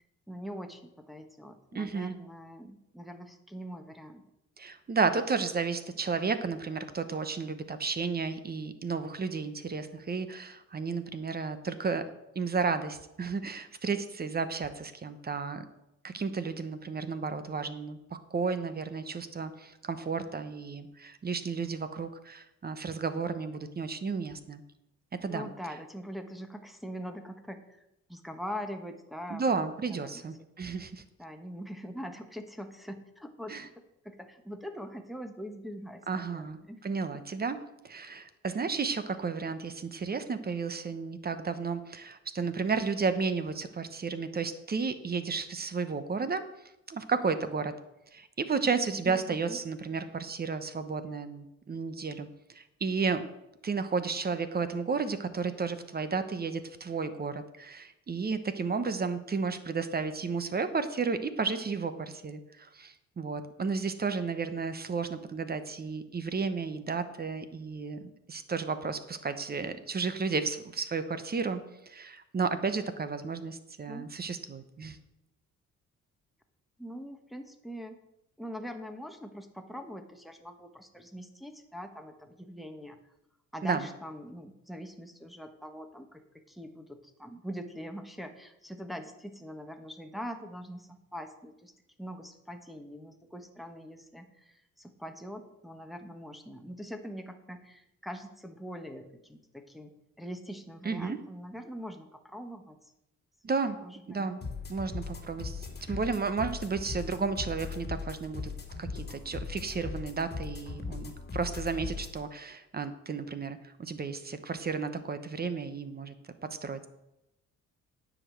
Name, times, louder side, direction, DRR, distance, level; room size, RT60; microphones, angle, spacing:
voice 1, 0.3-4.3 25.3-29.5 29.9-30.2 30.6-30.8 31.2-33.5 34.0-36.8 48.9-49.2 49.5-49.6 73.9-74.1 76.8-78.0 78.4-83.0 83.5-91.7 92.0-102.9 103.8-104.4, equal, ahead, 5 dB, 1.2 m, -43 dB
voice 2, 1.7-2.1 4.6-15.7 16.0-18.0 18.3-24.6 25.2-25.5 29.3-31.0 33.5-33.7 36.1-37.6 37.8-46.4 46.9-47.7 48.1-52.3 52.5-53.2 53.6-75.0 83.6-83.9 100.8-101.2 103.4-103.8 104.1-104.4 104.7-108.5 108.8-116.1 116.4-116.9, right 5 dB, 30° right, 11 dB, 1.0 m, -33 dB
sound 1, 104.4-112.2, left 4 dB, 35° left, 1.9 m, -39 dB
9.8 x 5.1 x 7.4 m, 0.88 s
cardioid pair, 90°, 30 cm